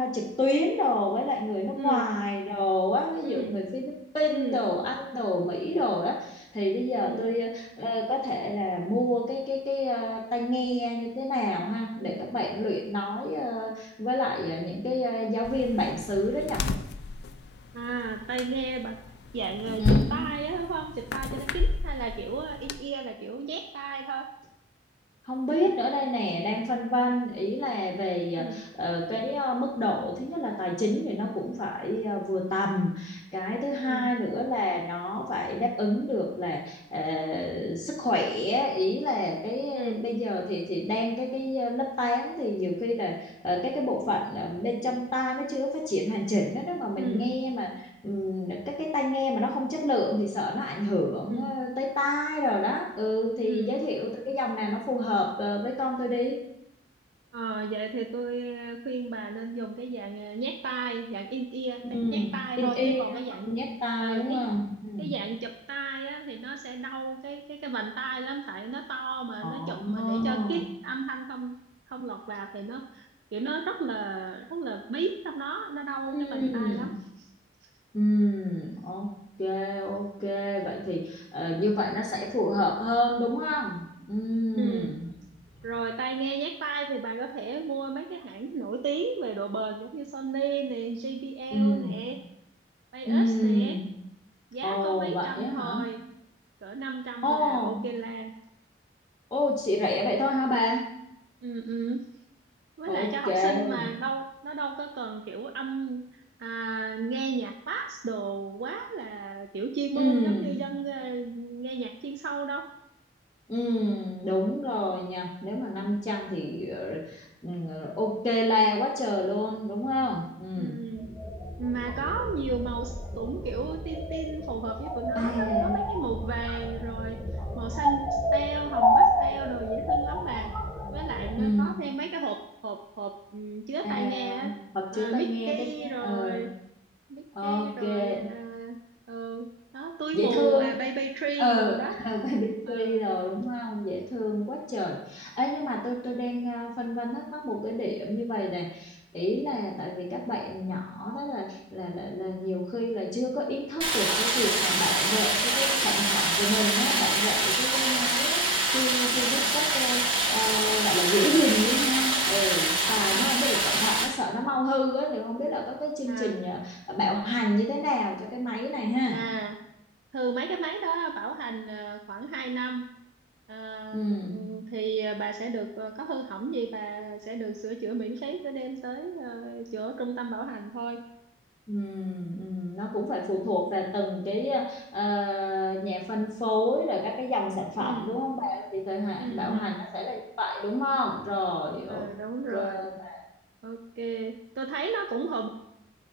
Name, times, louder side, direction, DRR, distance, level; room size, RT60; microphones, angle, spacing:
voice 1, 0.0-16.6 19.8-20.4 25.2-56.4 61.8-63.2 63.5-65.1 69.4-70.7 76.1-76.9 77.9-79.1 79.4-85.1 91.5-92.0 93.1-93.9 94.6-95.9 97.2-97.8 99.3-100.8 102.9-103.9 110.0-110.6 113.5-120.8 125.1-125.7 131.4-131.7 133.8-136.4 137.3-138.3 140.1-141.0 141.4-158.4 158.7-169.2 173.9-174.4 181.7-192.1 192.5-193.2, left 1 dB, 25° left, -1 dB, 0.9 m, -29 dB
voice 2, 3.2-3.6 4.3-4.6 7.0-7.3 12.0-12.3 17.7-19.0 19.3-24.3 28.4-28.6 33.8-34.1 39.7-40.0 47.0-47.3 51.3-51.6 53.4-53.8 57.3-63.5 64.0-64.5 65.0-71.5 71.9-76.9 77.2-77.3 84.5-85.0 85.6-92.2 92.9-93.8 94.5-96.0 96.6-98.3 101.4-102.0 102.8-106.0 106.4-112.6 120.6-121.1 121.6-130.5 130.9-134.5 134.9-136.5 137.1-138.8 139.1-139.5 139.7-142.0 142.7-143.1 163.1-163.3 166.1-166.4 169.1-169.6 170.1-172.8 173.5-181.0 187.8-188.1 189.2-189.8 191.9-192.9 193.6-195.5, right 5 dB, 70° right, 5 dB, 0.4 m, -33 dB
sound 1, 15.4-22.8, left 3 dB, 65° left, 0.3 m, -31 dB
sound 2, 121.0-131.4, equal, ahead, 1.3 m, -29 dB
Stream, 153.8-164.0, right 2 dB, 30° right, 1.3 m, -25 dB
11.0 x 4.8 x 2.6 m, 0.78 s
head